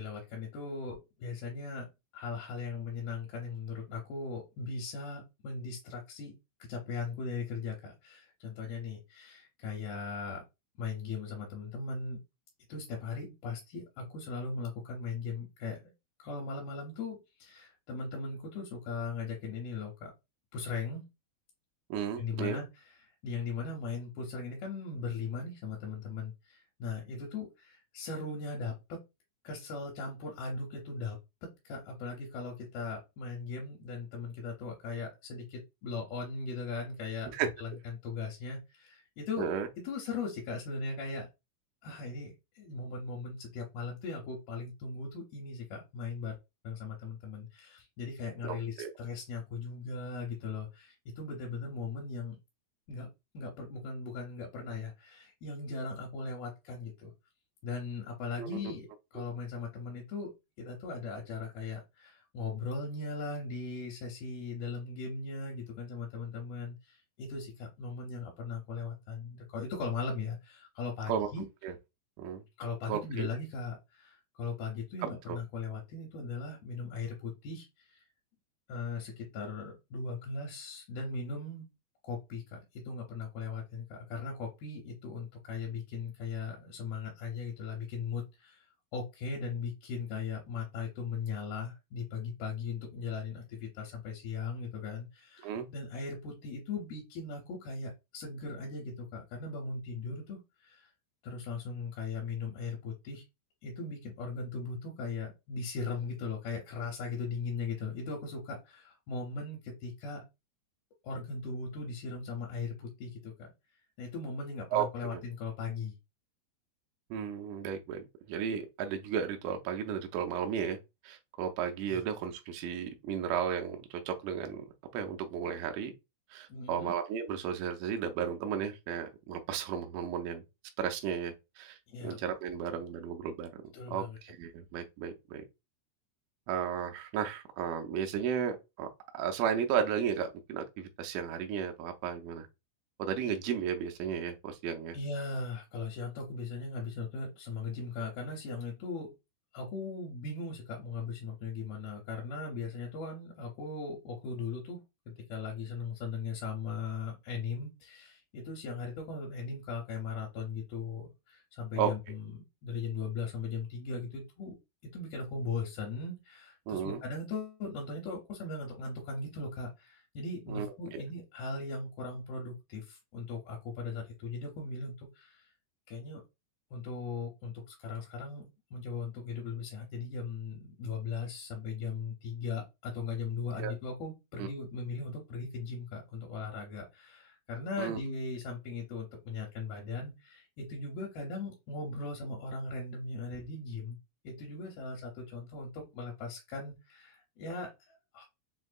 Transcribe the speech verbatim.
Lewatkan itu biasanya hal-hal yang menyenangkan yang menurut aku bisa mendistraksi kecapeanku dari kerja, Kak. Contohnya nih, kayak main game sama temen-temen, itu setiap hari pasti aku selalu melakukan main game. Kayak kalau malam-malam tuh temen-temenku tuh suka ngajakin ini loh, Kak, push rank, yang Mmm, di mana iya. yang di mana main push rank ini kan berlima nih sama temen-temen. Nah, itu tuh serunya dapet, kesel campur aduknya tuh dapet, Kak. Apalagi kalau kita main game dan temen kita tuh kayak sedikit blow on gitu kan, kayak menjalankan tugasnya. Itu Heeh. itu seru sih, Kak, sebenarnya kayak, ah, ini momen-momen setiap malam tuh yang aku paling tunggu tuh ini sih, Kak, main bareng sama temen-temen. Jadi kayak ngerilis Oke. stresnya aku juga gitu loh. Itu bener-bener momen yang nggak nggak per bukan bukan nggak pernah ya, yang jarang aku lewatkan gitu. Dan Mhm apalagi mhm. kalau main sama temen itu, kita tuh ada acara kayak ngobrolnya lah di sesi dalam game-nya gitu kan sama teman-teman. Itu sih, Kak, momen yang nggak pernah aku lewatkan. Kalau itu kalau malam ya. Kalau Kalau malam, pagi ya. Mhm. kalau pagi itu Oke. beda lagi, Kak. Kalau pagi itu yang Apa nggak pernah tuh? aku lewatin itu adalah minum air putih, eee, sekitar dua gelas dan minum kopi, Kak. Itu nggak pernah aku lewatin, Kak. Karena kopi itu untuk kayak bikin kayak semangat aja gitulah, bikin mood oke dan bikin kayak mata itu menyala di pagi-pagi untuk jalanin aktivitas sampai siang gitu kan. Mhm. Dan air putih itu bikin aku kayak seger aja gitu, Kak. Karena bangun tidur tuh, terus langsung kayak minum air putih, itu bikin organ tubuh tuh kayak disiram gitu loh, kayak kerasa gitu dinginnya gitu. Itu aku suka momen ketika organ tubuh tuh disiram sama air putih gitu, Kak. Nah, itu momen yang nggak pernah aku Oke. lewatin kalau pagi. Mmm, baik baik. Jadi ada juga ritual pagi dan ritual malamnya ya. Kalau pagi ya udah konsumsi mineral yang cocok dengan, apa ya, untuk memulai hari. Kalau Mhm. malamnya bersosialisasi da bareng temen ya, kayak melepas hormon-hormon yang stresnya ya, dengan Iya, cara main bareng dan ngobrol bareng. betul banget, Oke, Kak. baik baik baik. Eee, nah, eee, biasanya, eee, selain itu ada lagi nggak, Kak, mungkin aktivitas siang harinya atau apa, gimana? Oh tadi nge-gym ya biasanya ya, kalau siang ya? Iya, kalau siang tuh aku biasanya ngabisin waktunya sama nge-gym, Kak. Karena siang itu aku bingung sih, Kak, mau ngabisin waktunya gimana. Karena biasanya tuh kan aku waktu dulu tuh ketika lagi seneng-senengnya sama anime, itu siang hari tuh aku nonton anime, Kak, kayak maraton gitu. Sampai jam Oke. dari jam dua belas sampai jam tiga gitu itu itu bikin aku bosen. Terus juga Mhm. kadang tuh nontonnya tuh aku sambil ngantuk-ngantukan gitu loh, Kak. Jadi Mmm, menurutku iya. ini hal yang kurang produktif untuk aku pada saat itu. Jadi aku memilih untuk kayaknya untuk untuk sekarang-sekarang mencoba untuk hidup lebih sehat. Jadi jam dua belas sampai jam tiga atau enggak jam duaan Iya. gitu aku Mmm. pergi memilih untuk pergi ke gym, Kak, untuk olahraga. Karena Mmm. di samping itu untuk menyehatkan badan, itu juga kadang ngobrol sama orang random yang ada di gym, itu juga salah satu contoh untuk melepaskan ya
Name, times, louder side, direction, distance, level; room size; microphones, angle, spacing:
voice 1, 0.0-1.9 2.1-10.4 10.8-12.2 12.7-15.9 16.2-20.1 20.5-21.0 22.2-22.7 23.0-29.0 29.4-39.5 39.8-41.3 41.8-46.4 46.6-52.4 52.9-53.1 53.3-57.1 57.6-60.3 60.6-71.4 72.6-78.0 78.7-81.7 82.0-88.7 88.9-100.9 101.2-103.2 103.6-110.2 111.0-113.5 114.0-116.0 121.9-122.0 126.5-127.0 131.9-132.2 133.7-134.2 144.9-149.1 149.5-154.8 155.3-164.6 164.9-175.5 175.9-176.2 176.7-194.0 194.2-198.2, left 4 dB, 80° left, 2.2 m, -39 dB
voice 2, 21.9-22.6 37.3-37.5 39.4-39.7 48.4-48.9 58.4-58.6 71.1-71.3 71.6-71.8 72.2-72.4 72.9-73.3 75.0-75.4 95.4-95.7 114.7-114.9 115.1-115.2 117.1-120.8 121.0-124.7 124.9-125.9 126.3-130.4 130.8-135.4 136.5-138.9 139.1-142.5 143.0-145.0 161.8-161.9 166.7-167.0 170.5-171.0 183.6-183.8 184.4-184.5 187.8-188.0, right 8 dB, 85° right, 3.1 m, -34 dB
7.1 x 2.6 x 2.2 m
omnidirectional pair, 5.6 m